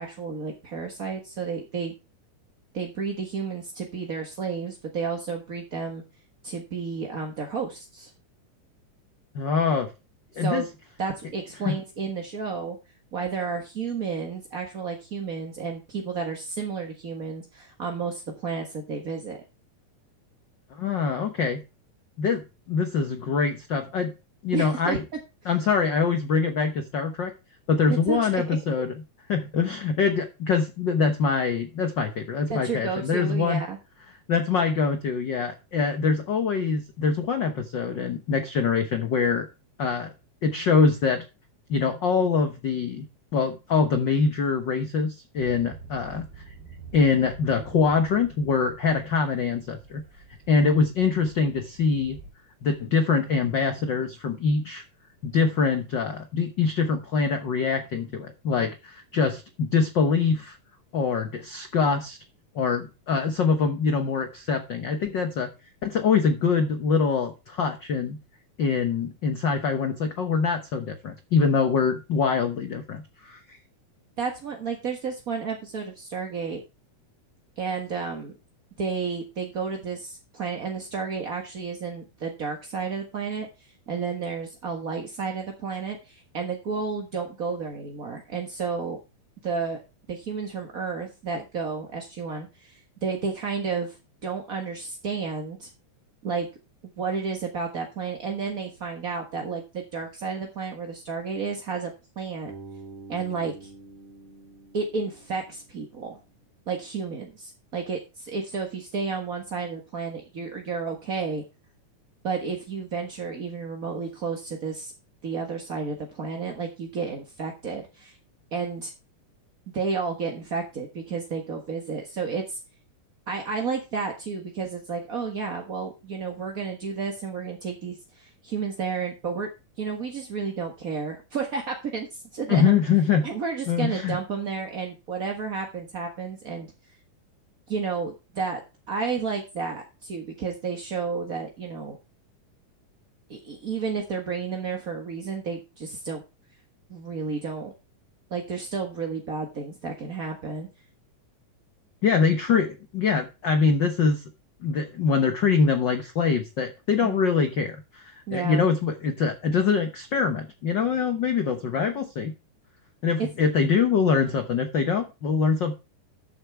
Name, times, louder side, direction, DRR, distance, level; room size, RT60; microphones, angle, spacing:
voice 1, 0.0-2.0 2.7-6.0 6.4-8.1 10.3-10.7 11.0-12.8 13.1-19.4 24.5-25.0 28.1-28.6 32.5-33.8 74.2-76.6 77.6-78.3 78.8-89.0 89.4-89.8 90.1-94.0 94.2-95.7 96.2-96.5 96.8-102.5 103.1-103.7 104.7-106.2 106.7-111.4 112.2-114.9 115.2-118.2 118.5-118.9 119.7-122.6 123.3-129.5 129.8-132.8 133.2-136.7 137.7-138.6 138.9-142.0 143.3-146.2 146.9-147.7 148.3-150.7 157.0-157.2 158.3-158.7 163.2-163.3, right 5 dB, 45° right, 2 dB, 1.2 m, -31 dB
voice 2, 9.3-9.9 10.4-10.6 11.6-11.8 20.7-21.6 22.2-22.4 22.7-24.1 24.4-25.0 25.4-27.3 27.7-28.9 29.3-33.6 34.3-39.5 39.8-40.1 40.4-41.3 41.7-43.1 43.3-46.4 46.9-50.0 50.5-52.2 52.6-54.8 55.2-60.6 60.9-62.2 62.5-65.5 65.8-68.2 68.6-73.6 132.5-133.3 133.7-134.2 152.0-154.2 154.6-162.3 163.0-165.8, left 5 dB, 75° left, 7 dB, 1.0 m, -24 dB
sound 1, 45.4-52.3, right 4 dB, 90° right, 4.6 m, -47 dB
Bass guitar, 102.5-106.4, right 3 dB, 65° right, 4.5 m, -47 dB
13.0 x 7.9 x 3.4 m, 0.28 s
omnidirectional pair, 3.7 m